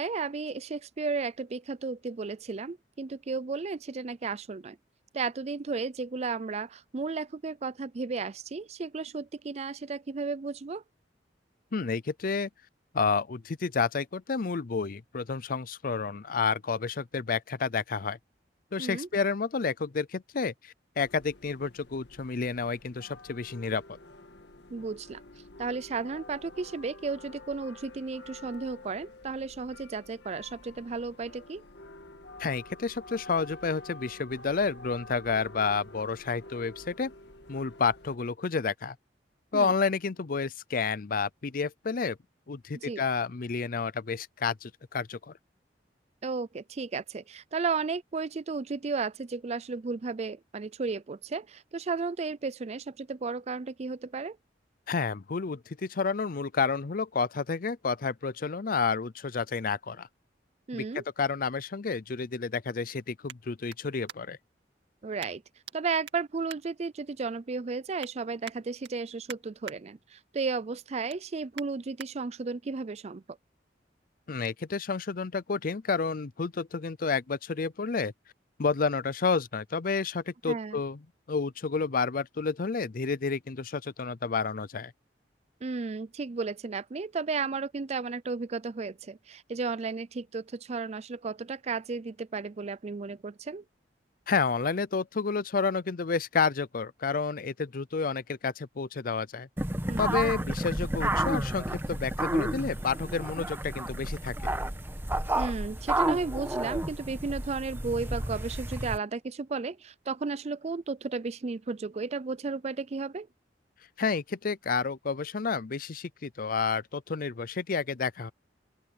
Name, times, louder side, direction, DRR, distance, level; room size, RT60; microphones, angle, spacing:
voice 1, 0.0-4.8 5.1-10.8 18.8-19.1 24.7-25.2 25.6-31.6 39.5-39.7 42.8-43.0 46.2-54.4 60.7-61.0 65.0-65.4 65.7-73.2 80.5-80.8 85.6-93.6 99.9-100.2 105.3-113.3, right 4 dB, 35° right, 0.4 m, -34 dB
voice 2, 11.7-12.5 12.9-18.2 18.7-24.0 32.4-37.1 37.5-39.0 39.5-42.2 42.5-45.3 54.9-60.1 60.7-64.4 74.3-78.1 78.6-81.0 81.3-84.9 94.3-99.5 100.0-104.3 114.0-118.3, left 5 dB, 50° left, 0.6 m, -30 dB
sound 1, 21.0-38.2, left 2 dB, 65° left, 2.0 m, -49 dB
sound 2, 63.3-64.5 65.2-65.8 66.0-67.4 67.7-68.1 68.4-69.8 70.2-70.5 70.8-72.1 72.7-72.8, right 7 dB, 80° right, 2.4 m, -47 dB
sound 3, 99.6-109.0, right 1 dB, 15° right, 1.3 m, -31 dB
open air
head